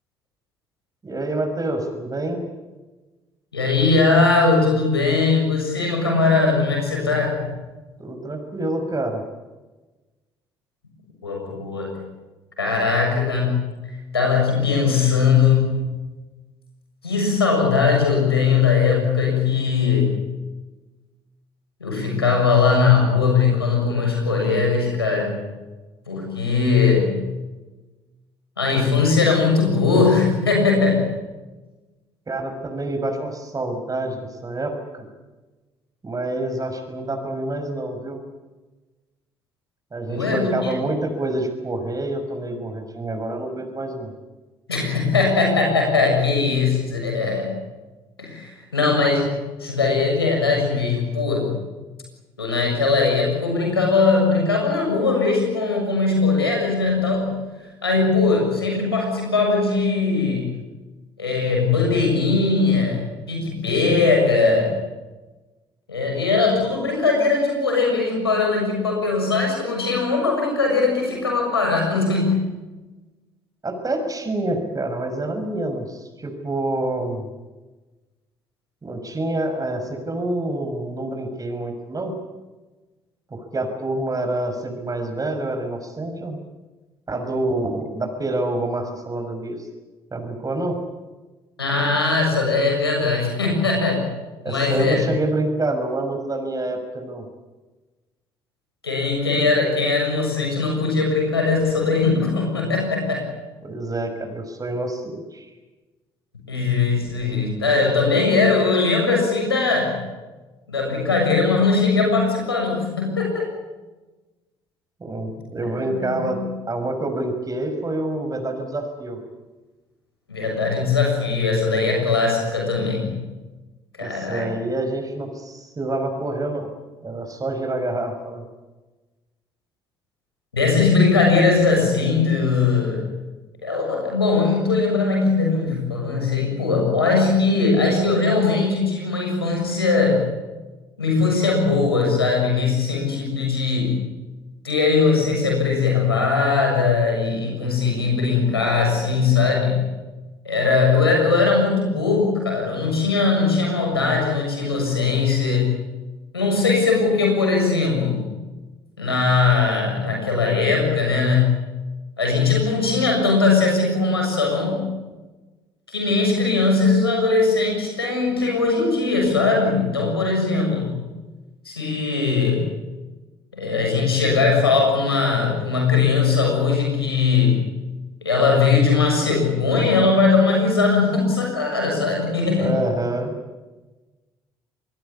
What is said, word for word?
E aí, Matheus, tudo bem? E aí, Iago, tudo bem? E você, meu camarada, como é que você tá? Tudo tranquilo, cara. Boa, boa. Caraca, cara, tava aqui pensando que saudade eu tenho da época que eu ficava lá na rua brincando com meus colegas, cara, porque a infância era muito boa. Cara, também me bate uma saudade dessa época, mas acho que não dá pra mim mais não, viu? A gente Ué, do brincava quê? muita coisa de correr e eu tô meio gordinho agora, eu não aguento mais não. Que isso, né? Não, mas isso daí é verdade mesmo, pô. Eu, naquela época eu brincava, brincava na rua mesmo com, com meus colegas, né, tal. Aí, pô, eu sempre participava de é, bandeirinha, pique-pega, é, e era tudo brincadeira de correr mesmo, parando aqui pra pensar, acho que não tinha uma brincadeira que ficava parada. Até tinha, cara, mas era menos. Tipo, não tinha. É, sei que eu não, não brinquei muito, não, porque a turma era sempre mais velha, eu era inocente, ó. A do, da Perão, Massa Salada Mista. Já brincou, não? Ah, essa daí é verdade. Essa Mas daí eu não é, cheguei a brincar, não. Não é muito da minha época, não. quem, quem era, quem era inocente não podia brincar dessa daí, não. Pois é, cara, eu sou inocente. Isso, isso. Ah, eu também era, eu lembro assim da, da brincadeira, mas não cheguei a participar, não. Hum, Eu brincava. A uma que eu brinquei foi o Verdade ou Desafio. Verdade, é desafio. Essa daí é clássica também. Esse Caraca. aí a gente não precisava correr, não. Era só girar a garrafa, né? Dessas brincadeiras assim do. Eu- bom, eu tô lembrando aqui da minha infância e, pô, eu acho que, acho que eu realmente tive uma infância, uma infância boa, sabe? Nesse sentido de ter a inocência preservada e conseguir brincar assim, sabe? Era, eu era, eu era muito bobo, cara. Eu não tinha, não tinha maldade, não tinha inocência. Não sei se é porque, por exemplo, na, naquela época, né? A gente não tinha tanto acesso à informação que nem as crianças e os adolescentes têm, têm hoje em dia, sabe? Então, por exemplo, se é, a gente chegar e falar com uma, com uma criança hoje que ela veio de uma cegonha, ela vai dar uma risada na nossa cara, sabe? Aham.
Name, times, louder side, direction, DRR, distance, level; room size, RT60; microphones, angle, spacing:
voice 1, 1.0-2.4 8.0-9.2 32.3-35.1 36.0-38.2 39.9-44.1 73.6-77.3 78.8-82.1 83.3-86.4 87.1-89.7 90.1-90.8 94.4-97.2 103.6-105.5 115.0-116.4 116.7-119.2 124.0-126.7 127.0-128.4 182.5-183.3, right 2 dB, 30° right, 5 dB, 6.3 m, -27 dB
voice 2, 3.5-7.4 11.2-11.9 12.6-13.6 14.1-15.8 17.0-20.1 21.8-25.3 26.1-27.1 28.6-31.0 40.1-40.7 44.7-47.5 48.2-49.3 49.6-51.5 52.4-57.3 57.8-60.5 61.2-64.8 65.9-72.3 91.6-94.0 94.5-95.0 98.8-103.3 106.5-110.0 110.7-113.5 115.8-116.4 120.3-123.1 124.0-124.5 130.5-133.0 133.6-140.2 141.0-144.0 144.6-149.8 150.5-155.8 156.3-158.3 159.0-161.5 162.2-164.9 165.9-171.0 171.7-172.7 173.5-177.6 178.2-182.7, left 4 dB, 90° left, 1 dB, 7.0 m, -20 dB
26.0 x 21.5 x 8.7 m, 1.2 s
figure-of-eight pair, 50°, 12 cm